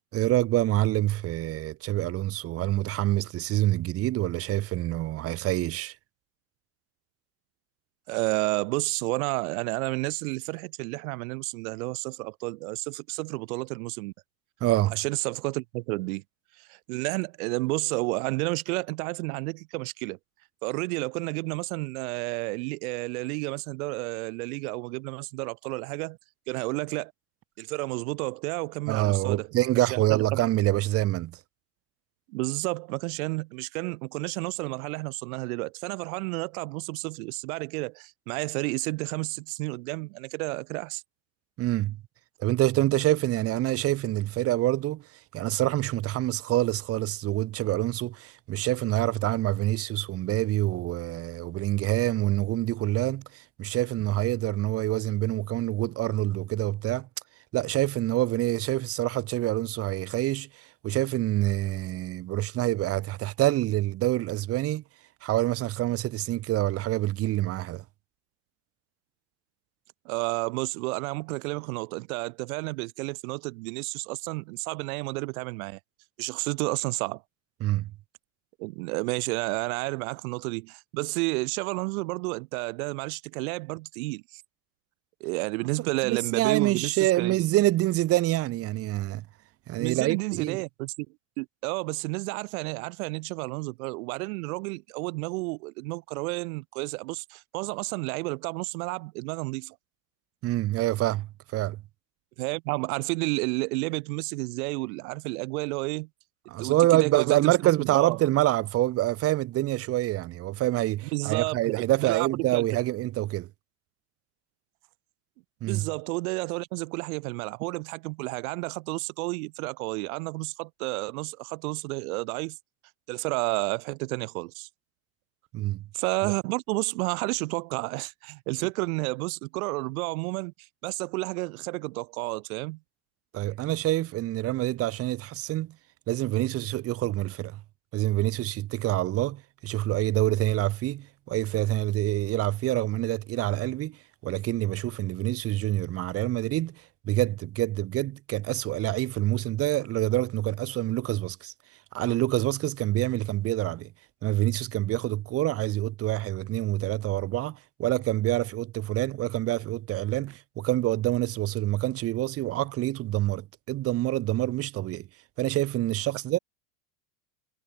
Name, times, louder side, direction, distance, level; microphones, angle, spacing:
voice 1, 0.1-5.9 14.6-15.0 28.9-31.4 41.6-42.0 42.4-45.1 45.3-57.1 57.5-64.8 65.2-67.8 77.6-77.9 86.0-89.2 89.7-90.6 100.4-101.8 106.5-113.5 115.6-115.9 125.5-125.8 126.2-126.3 133.3-135.7 136.1-137.6 137.9-144.0 144.2-151.5 151.9-153.9 154.2-165.1 165.4-166.4, right 16 dB, 30° right, 1.0 m, -26 dB
voice 2, 8.1-14.1 14.9-16.2 16.6-20.2 20.6-26.2 26.5-27.1 27.6-29.5 29.9-30.4 32.3-41.0 70.0-75.8 76.2-77.2 78.6-84.4 85.2-87.4 89.8-91.1 91.4-99.7 102.4-106.1 106.6-108.2 111.1-112.6 115.6-122.6 123.1-124.7 125.9-130.5 130.8-132.8, right 25 dB, 60° right, 1.1 m, -31 dB
supercardioid pair, 135°, 48 cm